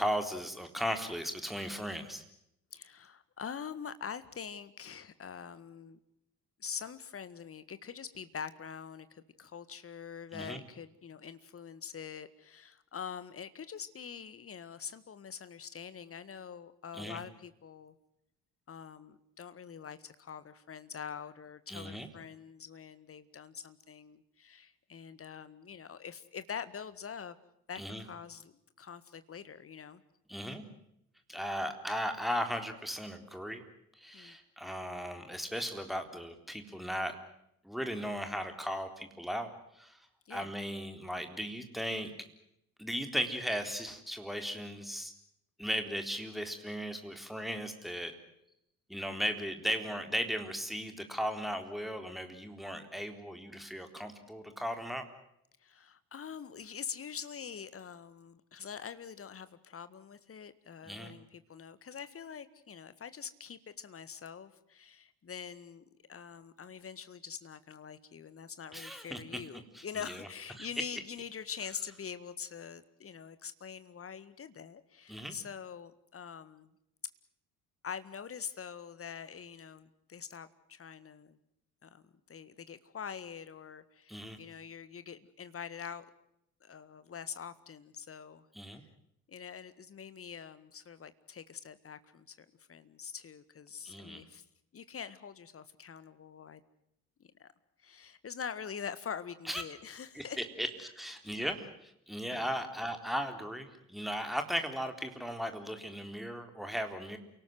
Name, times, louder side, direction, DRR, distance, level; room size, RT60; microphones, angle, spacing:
voice 1, 0.0-2.2 10.3-10.6 16.9-17.2 21.7-22.1 27.7-28.0 30.3-30.6 31.3-33.6 33.9-37.2 37.6-42.1 42.8-45.1 45.6-48.1 48.9-55.0 60.8-61.1 68.7-69.4 69.7-70.3 70.6-70.7 75.1-75.4 84.1-84.4 88.5-88.8 93.8-94.2 99.5-99.6 100.1-107.2, equal, ahead, 6 dB, 4.0 m, -37 dB
voice 2, 2.7-6.0 6.6-18.0 18.7-27.4 27.7-30.0 34.1-34.4 40.3-40.5 55.6-76.7 77.8-81.4 81.8-86.1 86.6-88.5 88.7-88.9 89.3-92.4 92.7-94.4 94.7-96.6 97.2-97.5 97.8-100.4 102.3-102.5, left 7 dB, 30° left, 14 dB, 1.8 m, -45 dB
29.0 x 19.0 x 7.8 m, 0.78 s
figure-of-eight pair, 50°, 45 cm